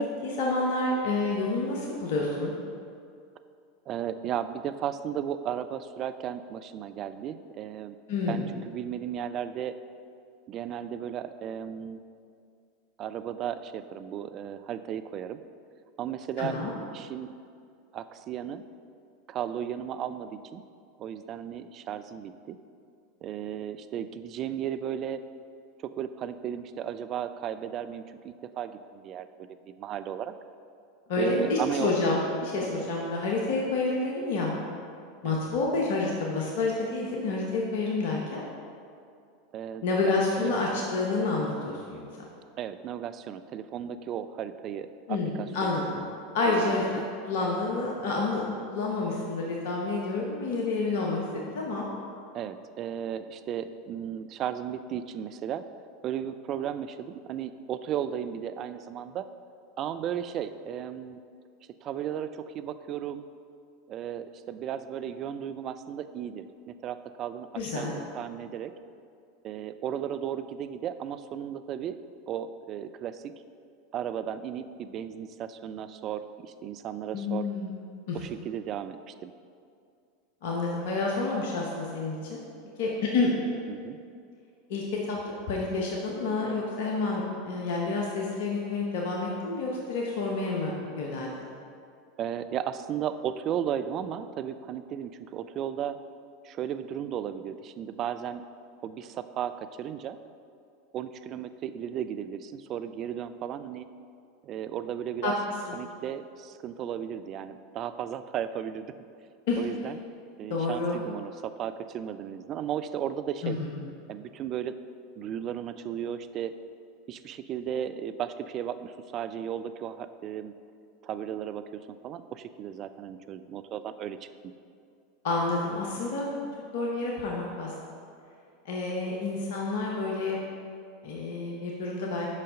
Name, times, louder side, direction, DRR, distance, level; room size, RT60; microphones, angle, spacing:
voice 1, 0.2-2.5 8.1-8.4 16.4-16.7 31.1-34.5 35.2-38.4 39.8-42.3 45.1-46.1 46.3-51.9 67.6-68.0 77.1-77.7 78.1-78.2 80.4-82.4 82.8-83.3 84.7-85.2 85.5-91.4 105.2-105.3 109.5-109.6 110.5-111.0 113.4-113.7 125.2-126.3 126.7-127.7 128.6-130.4 131.0-132.3, left 3 dB, 60° left, -2 dB, 0.9 m, -29 dB
voice 2, 3.9-8.0 8.3-9.8 10.5-12.0 13.0-15.4 16.0-16.6 16.9-17.3 17.9-18.6 19.3-20.6 21.0-22.6 23.2-25.2 25.8-30.3 31.2-32.0 32.6-32.8 35.2-35.4 39.5-40.5 42.6-45.8 46.5-47.1 52.3-55.6 56.0-59.3 59.8-61.2 61.8-63.3 63.9-68.7 69.4-72.0 72.3-73.3 73.9-77.5 78.1-79.3 83.7-84.0 92.2-96.0 96.4-98.4 98.8-100.2 100.9-103.9 104.4-105.3 105.7-108.9 109.6-110.0 110.4-113.6 114.1-114.8 115.1-116.5 117.1-120.5 121.0-124.3, right 9 dB, 40° right, 11 dB, 0.4 m, -35 dB
6.4 x 5.6 x 5.0 m, 2.4 s
figure-of-eight pair, 85°, 0 cm